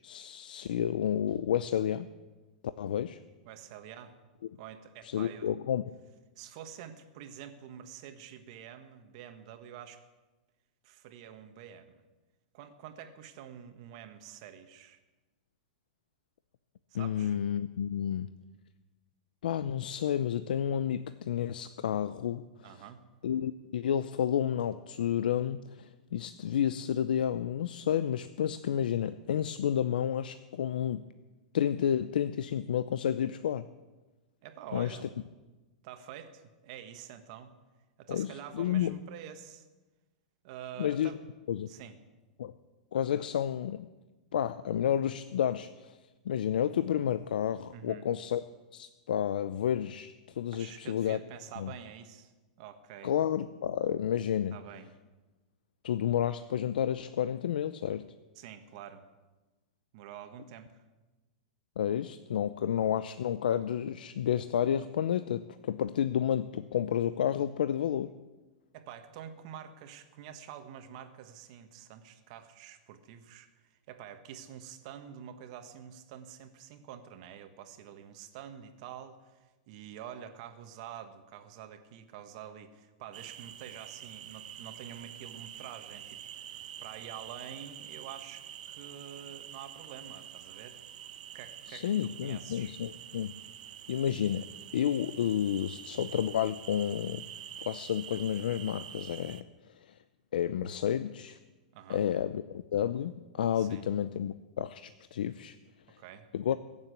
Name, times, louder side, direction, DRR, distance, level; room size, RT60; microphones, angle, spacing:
voice 1, 0.0-2.1 2.8-3.2 5.0-5.8 16.9-18.3 19.4-22.8 23.2-31.1 31.5-33.7 34.7-35.0 38.1-38.9 40.8-41.1 41.5-41.7 42.4-42.5 42.9-43.9 44.3-46.0 46.3-48.4 48.7-51.2 51.6-51.7 53.0-54.6 55.8-58.0 61.8-68.1 91.7-93.3 93.9-97.2 97.6-99.4 99.9-100.0 100.3-101.4 101.9-102.4 102.7-105.6 105.9-106.0 106.3-106.6, left 9 dB, 90° left, 13 dB, 0.6 m, -31 dB
voice 2, 3.4-4.2 4.6-5.5 6.3-10.0 10.8-12.0 12.5-15.0 16.9-17.4 22.6-23.0 34.4-35.1 35.8-37.5 38.0-39.7 40.4-41.2 41.6-42.0 47.7-48.1 50.5-52.3 52.6-53.1 54.5-54.9 58.3-59.0 59.9-60.8 68.7-86.2 86.8-90.8 91.3-92.7 101.7-102.1 103.5-103.8 106.0-106.3, right 9 dB, 45° right, 8 dB, 1.6 m, -47 dB
Jungle in Maharashtra at night, 83.1-99.4, right 10 dB, 75° right, 1.1 m, -47 dB
22.0 x 7.4 x 8.3 m, 1.2 s
supercardioid pair, 160°, 5 cm